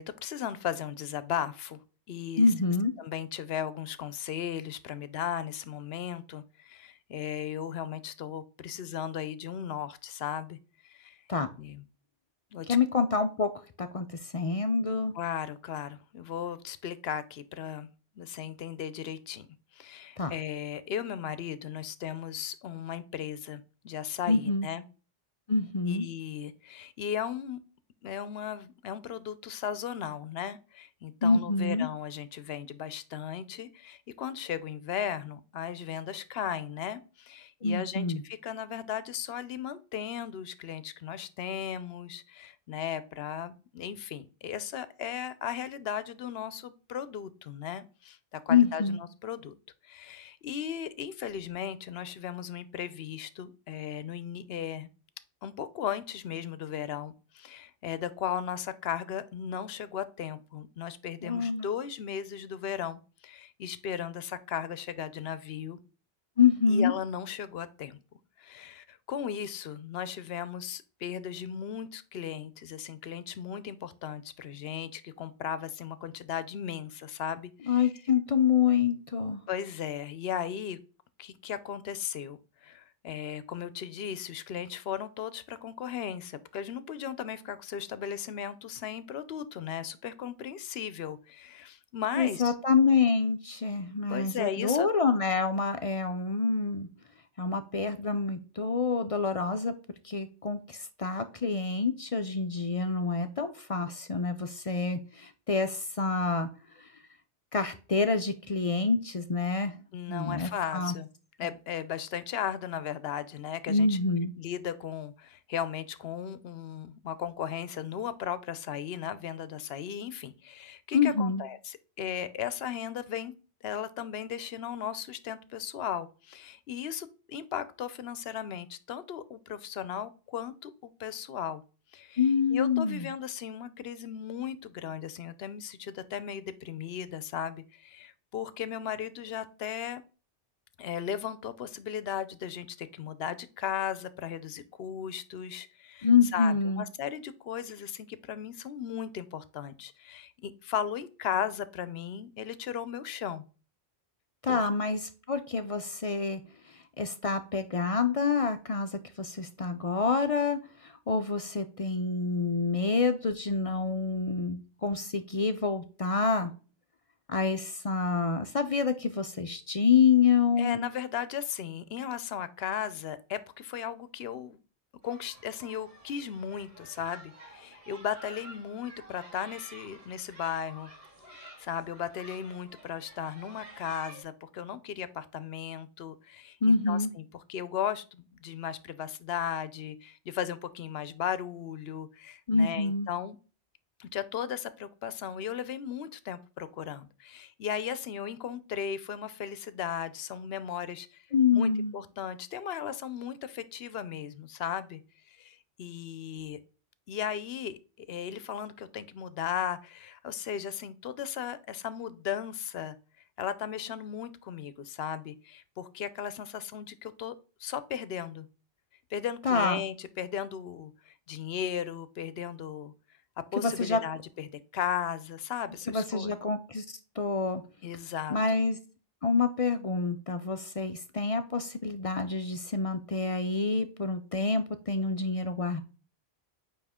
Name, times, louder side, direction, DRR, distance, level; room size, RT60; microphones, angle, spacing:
voice 1, 0.0-1.8 2.1-2.5 3.0-10.6 10.8-11.2 11.6-11.8 12.5-12.7 15.1-17.9 18.2-19.5 19.7-24.8 25.8-27.6 28.0-49.5 49.8-54.9 55.4-65.8 66.7-68.0 68.4-77.9 79.5-80.8 81.2-92.5 94.1-94.9 109.9-111.1 111.4-114.0 114.4-123.3 123.6-131.6 131.9-140.0 140.8-153.4 154.5-154.7 170.6-174.6 175.0-180.9 181.3-187.0 187.5-193.4 194.0-201.2 201.5-205.0 205.3-206.6 207.1-213.0 213.4-218.5 219.1-222.9 223.5-226.3 227.8-228.6, left 9 dB, 70° left, 15 dB, 0.8 m, -36 dB
voice 2, 2.4-2.9 11.3-11.5 12.7-13.5 13.8-14.1 14.3-15.1 20.2-20.3 24.3-24.7 25.5-26.1 31.2-31.9 37.6-38.2 48.5-49.0 61.2-61.7 66.4-66.9 77.7-79.4 92.1-96.9 97.4-99.7 100.0-106.5 107.5-109.7 110.1-110.9 113.7-114.3 120.9-121.4 132.2-133.1 146.0-146.8 154.4-156.4 157.0-166.5 167.3-170.8 186.6-187.1 192.5-193.1 201.3-202.0 219.4-219.8 223.6-224.0 225.9-226.8 227.2-227.6 228.3-228.8 229.2-235.8, left 5 dB, 45° left, 9 dB, 0.5 m, -27 dB
sound 1, 175.0-184.2, right 1 dB, 30° right, 1.7 m, -51 dB
9.0 x 3.0 x 3.6 m, 0.36 s
omnidirectional pair, 1.1 m